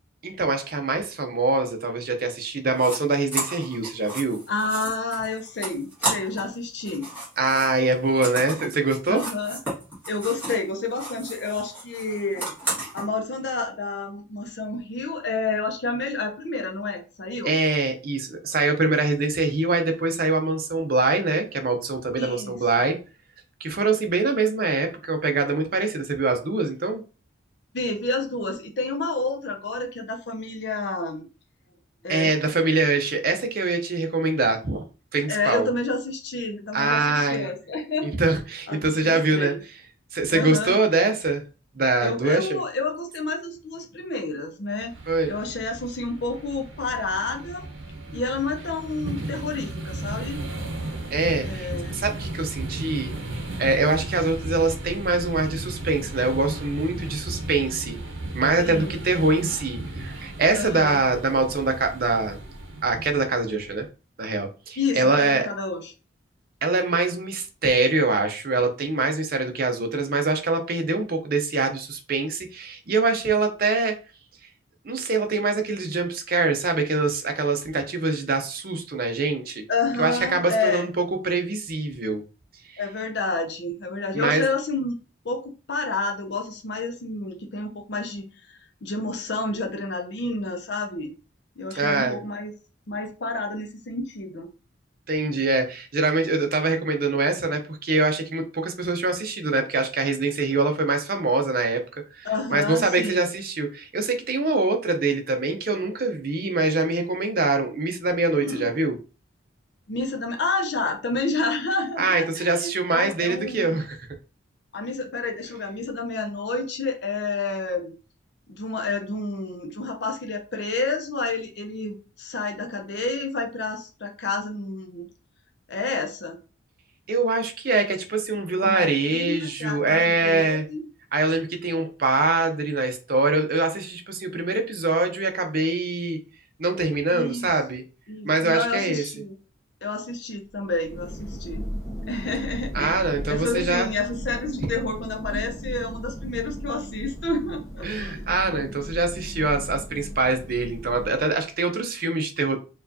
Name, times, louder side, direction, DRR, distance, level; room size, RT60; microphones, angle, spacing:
voice 1, 0.2-4.4 7.4-9.2 17.4-23.0 23.6-27.0 32.1-34.8 35.1-35.7 36.7-37.5 38.0-39.5 40.1-41.4 41.7-42.6 45.1-45.3 51.1-58.0 58.3-62.4 62.8-63.9 64.2-65.5 66.6-74.0 74.8-79.6 80.0-82.2 84.1-84.4 91.7-92.2 95.1-101.8 102.2-109.0 112.0-114.0 127.1-130.6 131.1-136.2 136.6-137.8 138.2-139.0 142.7-143.9 147.8-152.6, right 3 dB, 50° right, 5 dB, 0.6 m, -24 dB
sound 1, 2.7-3.0 3.3-6.5 6.8-10.7 10.9-13.0, right 1 dB, 10° right, 1.5 m, -33 dB
voice 2, 4.5-7.1 9.1-9.6 10.1-12.5 12.9-17.6 22.2-22.6 27.7-31.3 32.0-32.3 35.3-38.1 38.7-39.6 40.3-40.7 42.0-44.9 45.3-47.7 48.1-50.4 51.4-51.9 58.6-59.0 60.5-61.0 64.8-65.9 79.7-80.9 82.8-85.0 85.2-91.1 91.6-92.5 92.9-94.5 102.2-103.2 108.3-108.7 109.9-113.8 114.7-118.0 118.5-125.1 125.7-126.4 128.6-130.9 137.1-137.5 138.1-139.3 139.8-141.6 142.1-142.9 143.3-148.2, left 3 dB, 60° left, 4 dB, 0.6 m, -29 dB
sound 2, 44.8-63.9, right 2 dB, 75° right, 0.8 m, -35 dB
Thunder, 140.5-151.6, equal, 15° left, 0.6 m, -36 dB
4.5 x 2.4 x 2.6 m, 0.33 s
head